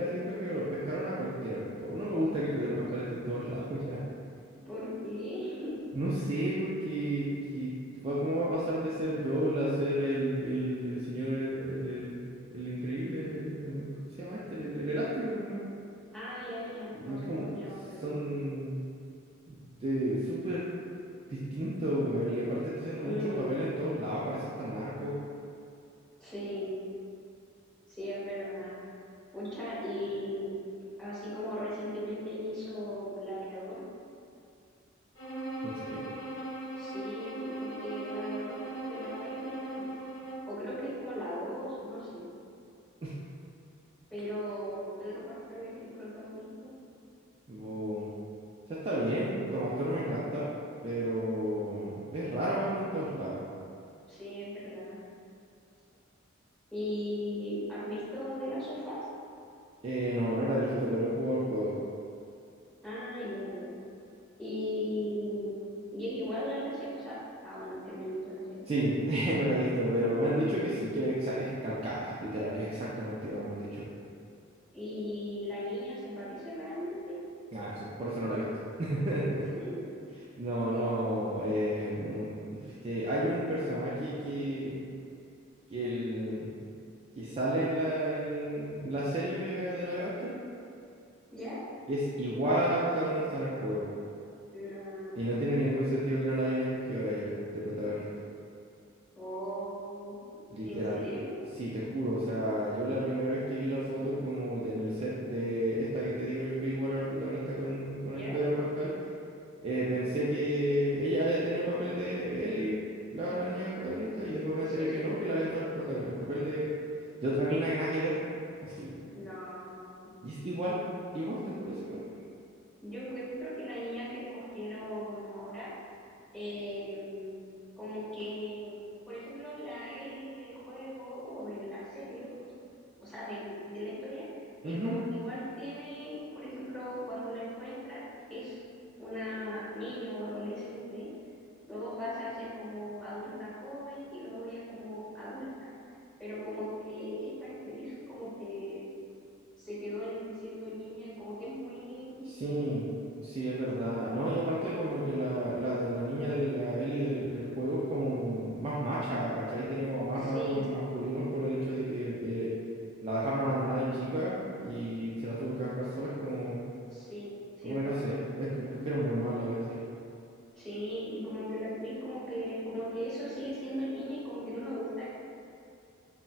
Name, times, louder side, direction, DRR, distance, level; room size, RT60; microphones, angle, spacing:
voice 1, 0.0-4.0 5.9-7.8 8.0-12.2 12.5-15.6 17.0-17.5 18.0-18.8 19.5-20.7 21.3-23.1 23.5-25.2 35.6-36.1 43.0-43.2 47.5-48.1 48.7-50.5 50.8-53.4 59.8-61.8 68.6-73.9 77.5-77.7 78.0-78.5 78.8-79.5 80.4-84.8 85.7-86.5 87.2-90.4 91.9-93.9 95.2-98.1 100.5-101.0 101.6-108.9 109.6-112.8 113.1-116.7 117.2-118.2 118.6-119.0 120.2-120.8 121.1-122.0 134.6-135.0 152.3-152.9 153.2-162.5 163.0-166.6 167.6-169.8, right 1 dB, 30° right, -8 dB, 0.3 m, -32 dB
voice 2, 4.7-5.8 16.1-18.1 22.9-23.6 26.2-26.7 27.9-28.8 29.3-30.5 31.0-33.8 36.7-39.9 40.5-42.3 44.1-46.7 54.1-55.0 56.7-59.0 62.8-63.7 64.4-65.6 65.9-67.2 67.4-68.6 74.7-77.2 79.5-79.8 80.7-80.8 91.3-91.6 94.5-95.3 99.2-101.4 107.9-108.4 114.7-115.0 119.1-120.1 122.8-125.7 126.3-127.4 127.8-128.8 129.0-132.5 133.0-134.3 134.6-138.6 139.0-141.1 141.7-145.7 146.2-148.8 149.6-152.3 154.6-154.9 160.2-160.7 166.9-168.2 170.6-175.1, equal, 5° left, -11 dB, 1.0 m, -38 dB
Bowed string instrument, 35.2-40.6, right 1 dB, 35° left, 0.9 m, -39 dB
3.9 x 2.0 x 2.2 m, 2.5 s
head